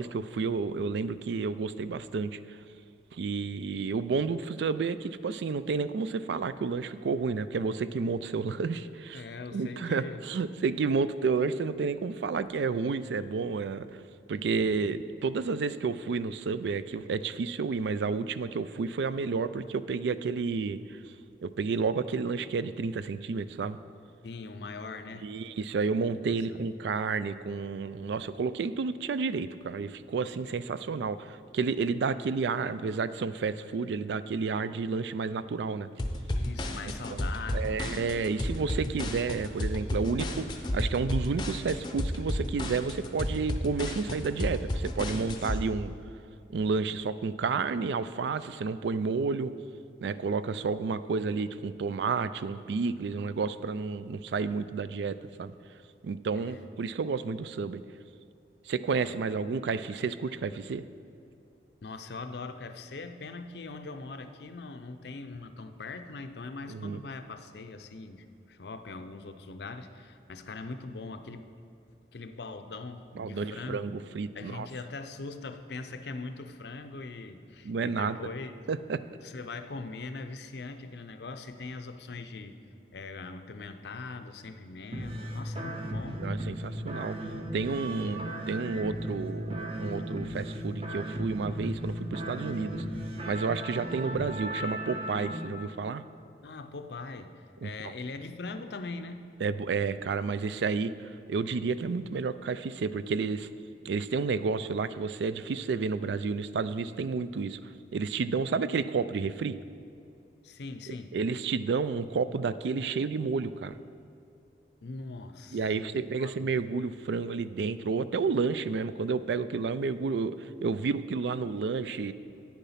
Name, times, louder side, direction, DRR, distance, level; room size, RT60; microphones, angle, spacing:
voice 1, 0.0-2.4 3.1-9.2 9.5-14.0 14.3-21.0 21.4-23.8 25.2-35.9 37.1-45.9 46.5-49.5 50.0-55.5 56.0-57.8 58.7-60.8 66.7-67.0 73.2-74.7 77.6-78.2 78.7-79.0 86.2-87.2 87.5-92.8 93.3-96.0 97.6-97.9 99.4-100.9 101.3-103.5 103.9-107.6 107.9-109.6 111.1-113.7 115.5-120.3 120.6-122.1, right 4 dB, 75° right, 14 dB, 0.3 m, -31 dB
voice 2, 9.1-10.2 14.6-14.7 24.2-25.3 26.1-26.6 36.3-37.9 56.3-56.7 59.0-59.2 61.8-71.5 72.1-73.8 74.3-78.5 79.2-82.6 82.9-86.3 96.4-99.2 110.4-111.2 114.8-115.6 116.2-116.5, left 3 dB, 70° left, 9 dB, 0.6 m, -41 dB
sound 1, 36.0-45.6, left 1 dB, 25° left, 0.6 m, -32 dB
sound 2, 84.9-95.5, equal, 30° right, 0.7 m, -36 dB
9.4 x 7.0 x 5.7 m, 2.5 s
head